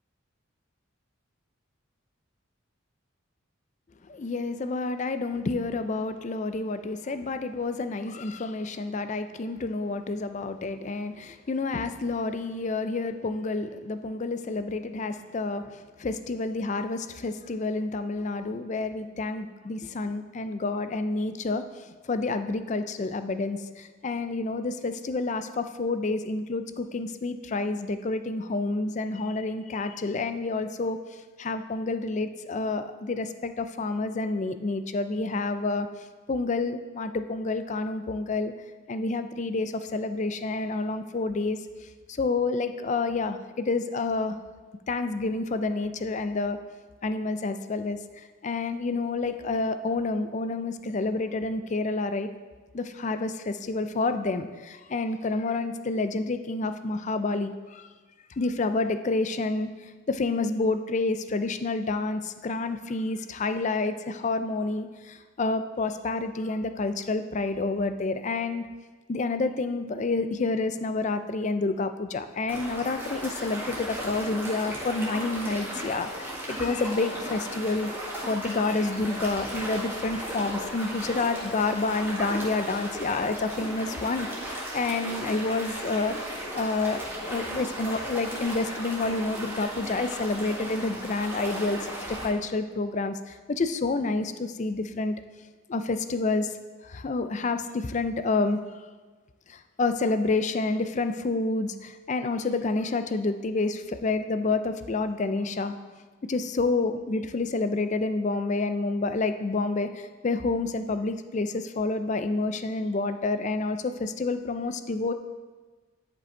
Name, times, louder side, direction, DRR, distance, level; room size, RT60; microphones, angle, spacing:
voice 1, 4.1-21.6 22.1-31.0 31.4-35.9 36.3-38.5 38.9-41.6 42.1-44.4 44.9-46.6 47.0-48.0 48.4-52.3 52.7-57.9 58.4-59.7 60.1-68.7 69.1-77.9 78.3-95.2 95.7-96.5 96.8-98.6 99.5-105.7 106.3-115.1, left 3 dB, 35° left, 10 dB, 0.4 m, -29 dB
sound 1, 72.5-92.3, equal, 10° right, 1.5 m, -35 dB
9.7 x 5.3 x 4.5 m, 1.3 s
head